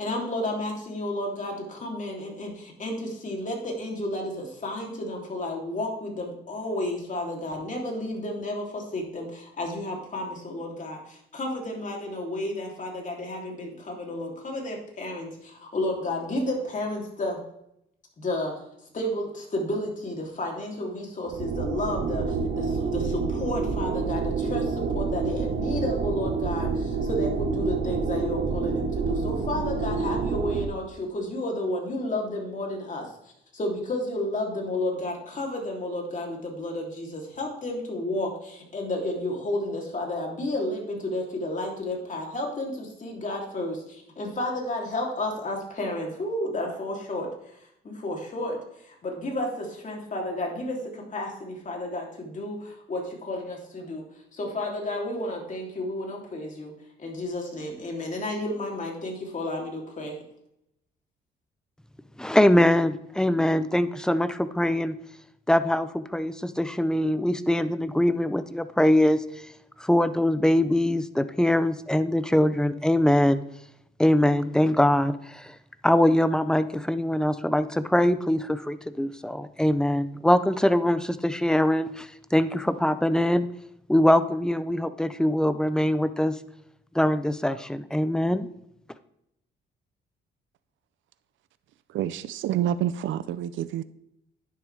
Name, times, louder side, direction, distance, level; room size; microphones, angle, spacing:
voice 1, 0.0-17.4 18.2-18.6 18.9-33.1 33.5-56.7 57.0-60.2, left 1 dB, 40° left, 3.2 m, -32 dB
sound 1, 21.3-30.6, right 5 dB, 55° right, 1.2 m, -28 dB
voice 2, 62.2-65.0 65.5-69.2 69.8-73.4 74.0-75.5 75.8-83.5 83.9-86.4 86.9-88.5, left 1 dB, 5° left, 0.7 m, -23 dB
voice 3, 91.9-93.8, right 11 dB, 75° right, 0.6 m, -28 dB
10.5 x 9.8 x 3.4 m
cardioid pair, 90°, 20 cm